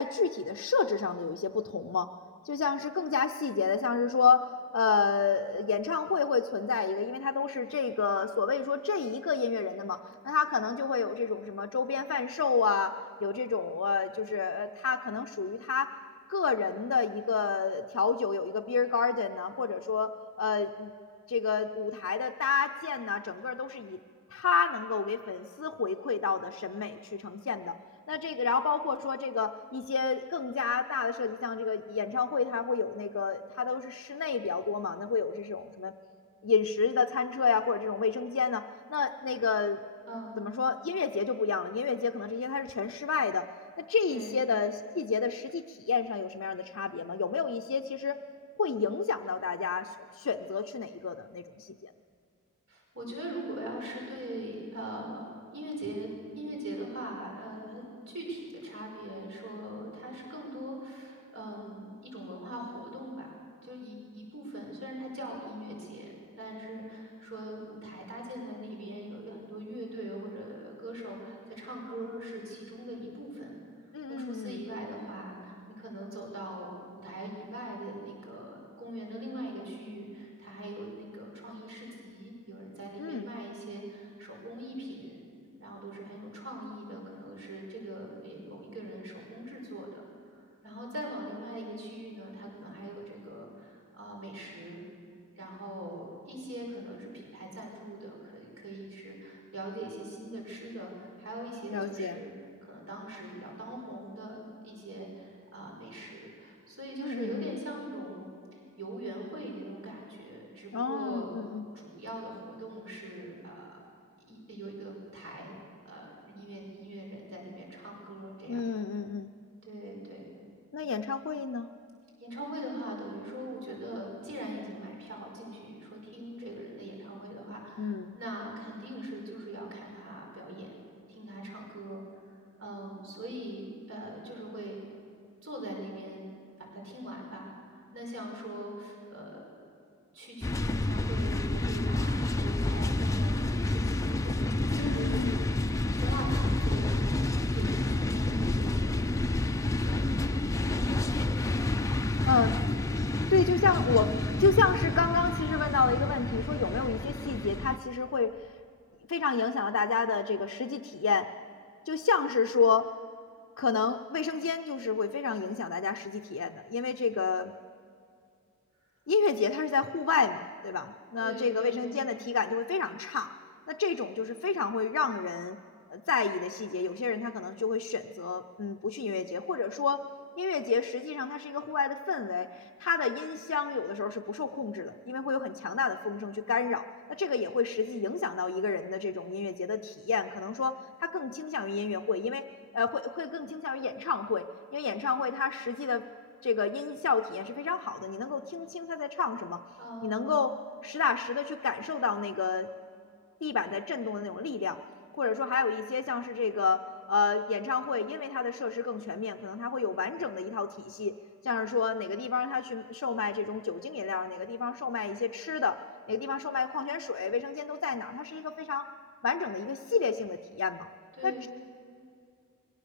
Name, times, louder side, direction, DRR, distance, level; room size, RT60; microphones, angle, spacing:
voice 1, 0.0-2.1 2.4-10.0 10.2-15.9 16.3-20.1 20.4-20.9 21.3-24.0 24.3-27.8 28.1-35.9 36.4-38.6 38.9-39.8 40.4-43.5 43.8-48.2 48.6-51.9 73.9-74.6 83.0-83.3 101.7-102.2 107.0-107.6 110.7-111.7 118.5-119.3 120.7-121.7 127.8-128.2 144.8-145.3 152.3-152.6 153.3-154.1 154.4-158.5 159.1-161.3 161.9-162.9 163.6-167.5 169.1-173.3 173.7-175.6 175.9-180.0 180.4-186.8 187.2-192.5 192.7-194.5 194.7-196.0 196.4-199.6 200.0-200.5 200.8-202.7 203.4-204.8 205.1-211.1 211.4-215.8 216.1-218.9 219.2-220.9 221.2-221.5, left 5 dB, 70° left, 3 dB, 0.5 m, -29 dB
voice 2, 40.1-40.4 44.1-44.4 52.7-63.3 63.6-66.1 66.4-73.6 74.1-85.2 85.6-90.0 90.3-94.9 95.4-102.3 102.6-104.4 104.6-111.3 111.7-113.7 114.2-115.6 115.9-118.6 119.6-120.3 122.2-130.7 131.1-132.0 132.6-134.8 135.4-136.3 136.6-139.6 140.1-149.1 149.4-150.0 150.3-150.5 171.2-172.0 199.8-200.4 221.2-221.5, right 1 dB, 65° right, -1 dB, 5.3 m, -42 dB
sound 1, 140.4-157.8, left 2 dB, 15° left, 0.4 m, -29 dB
22.5 x 17.5 x 6.9 m, 2.3 s
head